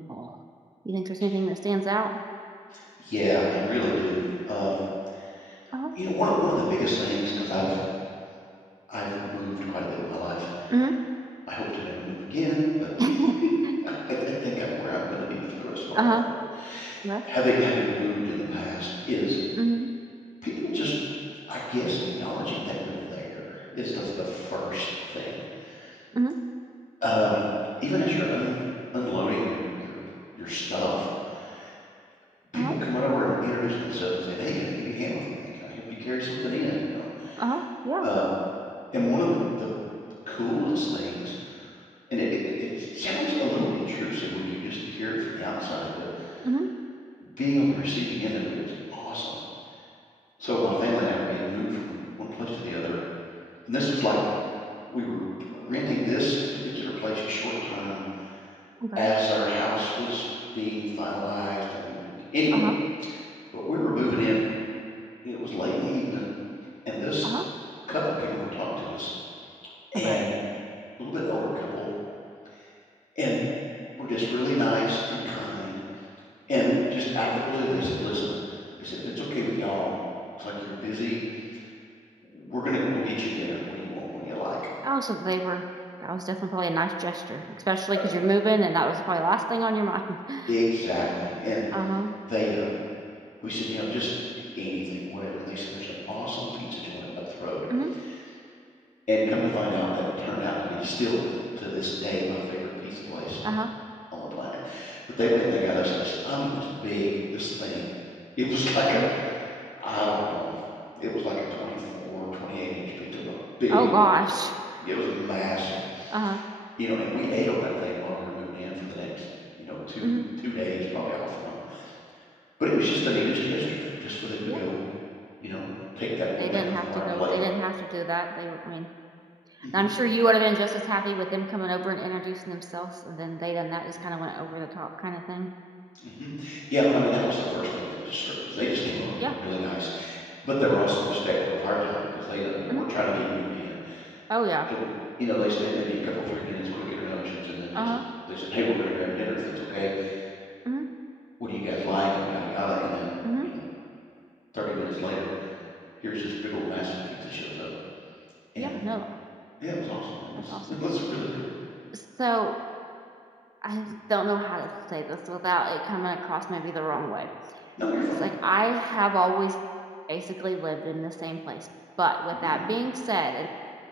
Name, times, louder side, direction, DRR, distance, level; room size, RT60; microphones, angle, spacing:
voice 1, 0.8-2.1 5.7-5.9 10.7-10.9 13.0-13.4 13.6-13.8 15.9-16.2 17.0-17.2 19.6-19.9 26.1-26.4 32.5-32.8 37.4-38.1 46.4-46.7 58.8-59.1 62.5-62.8 67.2-67.5 70.0-70.2 76.7-76.8 84.8-85.6 86.0-90.5 91.7-92.1 97.7-97.9 103.4-103.7 108.9-109.1 113.7-114.9 116.1-116.4 120.0-120.3 124.4-124.7 126.4-128.9 129.6-135.5 139.2-139.4 142.7-142.8 144.3-144.7 147.7-148.0 150.6-150.9 153.2-153.5 158.6-159.1 160.5-160.7 161.9-162.5 163.6-167.3 168.2-169.6 170.1-171.7 172.0-173.5, right 2 dB, 30° right, 6 dB, 0.6 m, -27 dB
voice 2, 2.7-4.8 5.1-7.8 8.9-10.7 11.5-13.2 13.8-16.1 16.6-19.4 20.4-21.0 21.5-26.0 27.0-27.4 27.8-28.6 28.9-30.0 30.3-31.8 32.5-37.6 38.0-38.3 38.9-39.7 40.3-41.8 42.1-46.5 47.4-49.4 50.4-53.0 53.7-54.2 54.9-55.2 55.5-58.5 59.0-60.3 60.5-62.6 63.0-63.2 63.5-64.4 65.2-66.3 66.9-67.3 67.9-69.1 69.9-70.3 71.0-71.9 72.5-72.7 73.2-73.5 74.0-76.1 76.5-79.9 80.2-81.7 82.3-84.6 87.9-88.1 90.5-91.7 92.2-92.7 93.4-97.6 98.0-98.2 99.1-103.4 104.1-107.9 108.4-109.5 109.8-110.7 111.0-113.3 113.6-113.9 114.8-116.4 116.8-119.3 119.6-120.1 120.4-121.9 122.6-124.8 125.4-125.6 126.0-127.4 129.6-129.9 135.9-144.2 144.7-144.8 145.2-147.9 148.3-150.3 151.4-153.1 153.4-153.6 154.5-155.6 156.0-157.7 158.5-158.8 159.6-161.5 167.8-168.2 172.4-172.5, left 1 dB, 80° left, -8 dB, 2.2 m, -29 dB
11.5 x 8.0 x 3.6 m, 2.3 s
cardioid pair, 45°, 13 cm